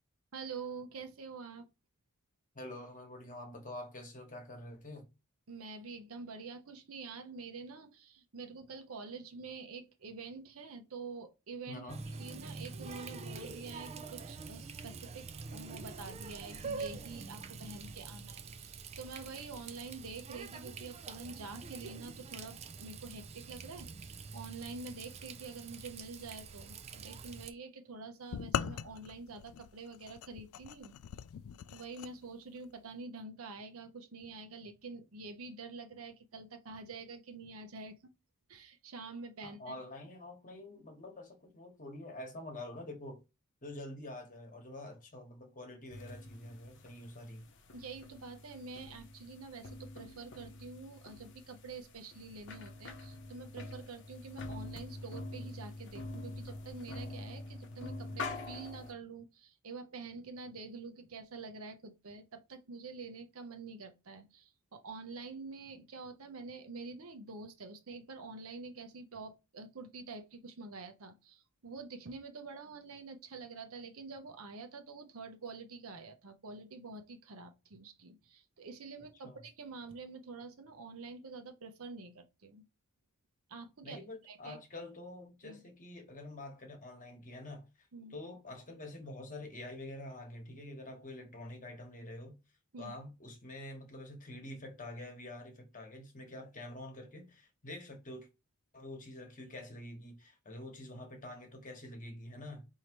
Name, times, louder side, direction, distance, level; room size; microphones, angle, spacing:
voice 1, 0.3-1.7 5.5-30.9 31.7-38.1 38.5-39.8 47.7-82.6 83.5-84.0 84.2-84.6 85.4-85.6 87.9-88.2 92.7-92.9, right 4 dB, 70° right, 0.8 m, -47 dB
voice 2, 2.5-5.1 11.7-12.0 39.4-43.2 43.6-47.5 79.2-79.4 83.8-92.4 92.8-98.3 98.7-102.6, left 1 dB, 35° left, 1.2 m, -47 dB
Water tap faucet, 11.9-27.5, right 4 dB, 30° right, 0.4 m, -46 dB
sound 1, 28.3-32.1, left 9 dB, 70° left, 0.3 m, -40 dB
mass occidens, 45.9-58.9, left 2 dB, 55° left, 0.7 m, -46 dB
4.7 x 2.8 x 3.0 m
head